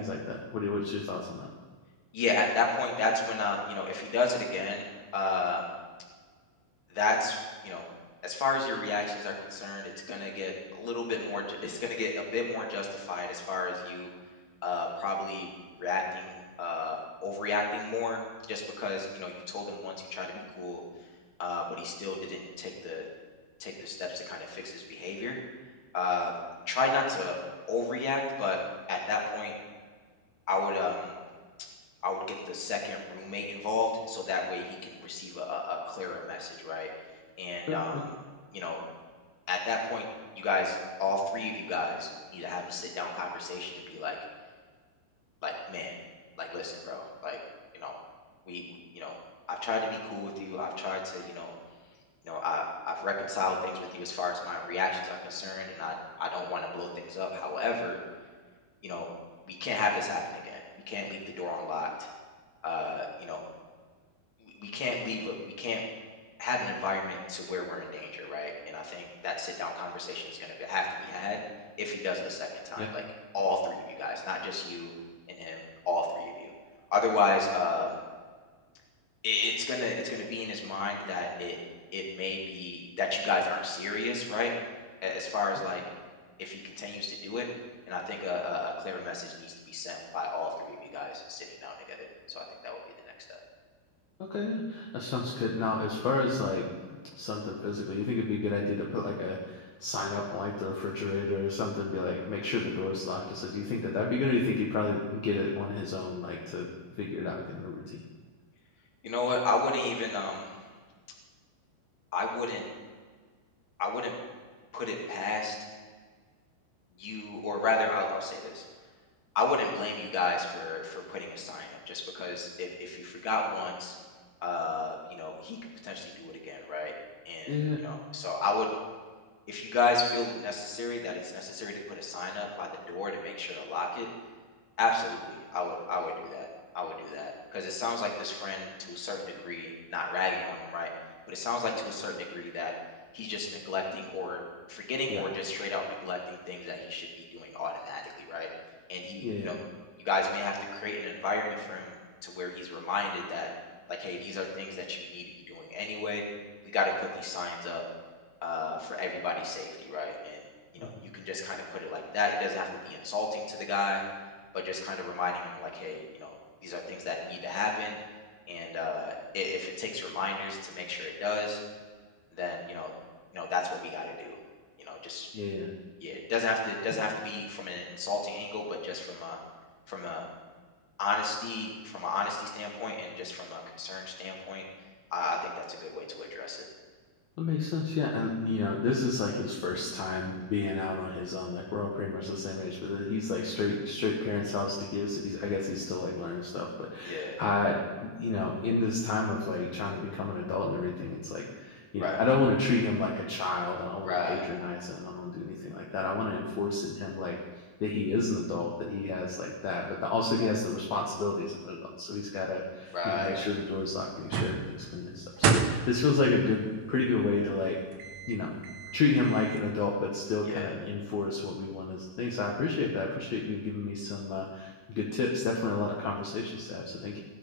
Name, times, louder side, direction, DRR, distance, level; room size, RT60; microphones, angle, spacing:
voice 1, 0.0-1.5 37.7-38.0 72.8-72.9 94.3-108.0 127.5-127.8 145.1-145.2 149.2-149.5 160.8-160.9 175.3-175.7 187.4-217.8 218.3-218.5 218.9-227.2, left 4 dB, 65° left, 0 dB, 2.4 m, -31 dB
voice 2, 2.1-5.7 6.9-7.9 8.2-14.1 14.6-15.5 15.8-20.8 21.4-23.1 23.6-25.4 25.9-26.4 26.7-27.4 27.7-28.6 28.9-29.5 30.5-31.1 32.0-36.9 37.4-38.1 38.5-38.8 39.5-40.0 40.4-44.2 45.4-46.0 46.4-47.4 47.7-48.0 48.5-48.6 48.9-49.1 49.5-51.5 52.2-58.0 58.8-59.1 59.5-60.6 60.9-62.1 62.6-63.4 64.4-65.8 66.4-71.4 71.8-73.0 73.3-74.9 75.3-76.5 76.9-78.0 79.2-81.6 81.9-84.5 85.0-85.8 86.4-87.5 87.9-92.8 93.3-93.4 109.0-110.5 112.1-112.6 113.8-114.1 114.7-115.6 117.0-118.6 119.3-123.9 124.4-125.6 125.8-126.9 127.2-128.7 129.5-134.1 134.8-136.5 136.7-140.9 141.3-142.7 143.1-144.4 144.7-148.5 148.9-149.6 150.0-151.9 152.2-153.5 153.9-156.2 156.7-157.8 158.4-160.5 160.7-164.0 164.5-166.4 166.6-167.9 168.5-171.6 172.3-172.9 173.3-174.4 174.8-175.3 176.0-179.4 179.9-180.3 181.0-184.6 185.1-186.6 197.0-197.4 202.0-202.2 204.0-204.4 212.9-213.4 220.5-220.7, left 4 dB, 40° left, 0 dB, 1.8 m, -33 dB
sound 1, 212.9-219.6, right 5 dB, 85° right, 4.2 m, -34 dB
18.0 x 11.0 x 5.5 m, 1.5 s
omnidirectional pair, 5.9 m